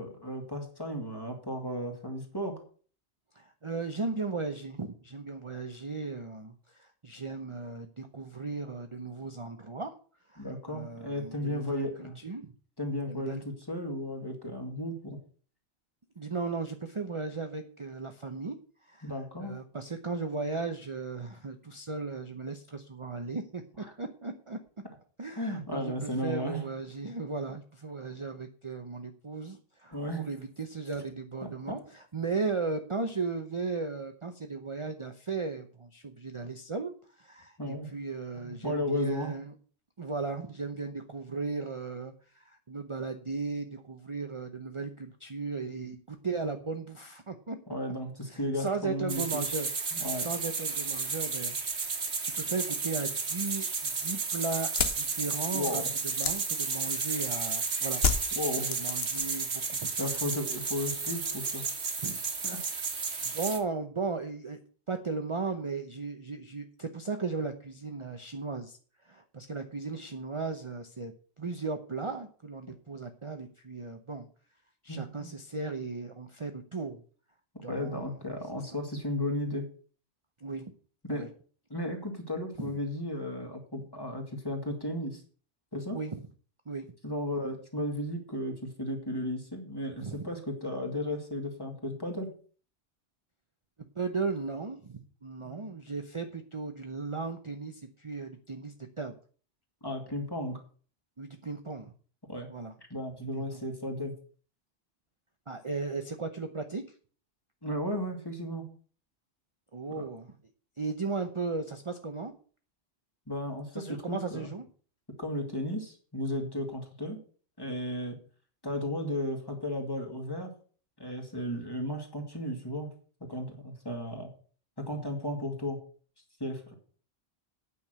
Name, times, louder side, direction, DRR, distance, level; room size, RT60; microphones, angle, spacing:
voice 1, 0.0-2.6 10.4-12.2 12.8-15.2 19.0-19.5 23.8-23.9 25.4-26.6 29.9-30.2 31.4-31.5 37.6-37.9 38.3-39.3 47.7-49.4 49.9-50.3 55.5-55.9 58.4-58.7 60.0-61.6 62.4-62.6 74.9-75.4 77.7-79.7 81.0-81.3 81.7-85.2 85.7-86.0 87.0-92.3 95.4-95.9 99.8-100.6 102.3-102.5 102.9-104.2 107.6-108.7 110.0-110.1 113.3-114.5 115.2-117.2 117.6-118.2 118.6-120.5 121.0-122.9 123.3-124.3 124.8-125.8 126.4-126.7, left 1 dB, 20° left, 2 dB, 2.5 m, -34 dB
voice 2, 3.3-9.9 10.3-11.7 12.0-12.5 13.1-13.4 16.2-18.6 18.9-19.1 19.4-24.6 25.2-39.5 40.0-47.6 48.3-49.7 50.2-51.6 51.9-58.0 58.7-59.9 62.0-62.2 63.2-64.6 64.9-68.8 69.0-74.3 74.8-77.0 77.6-78.2 80.4-80.7 81.1-81.3 82.6-82.7 85.9-86.2 86.7-86.9 90.0-90.3 94.0-99.1 101.2-101.9 102.5-102.7 103.3-103.6 105.5-106.8 109.7-110.3 110.8-112.3 113.7-114.6, right 4 dB, 30° right, 6 dB, 0.8 m, -36 dB
sound 1, 49.1-63.6, right 4 dB, 70° right, 1.8 m, -33 dB
sound 2, 54.7-57.3 58.0-59.5 59.8-60.4, left 5 dB, 60° left, 1.5 m, -31 dB
9.0 x 6.4 x 7.9 m, 0.42 s
omnidirectional pair, 1.2 m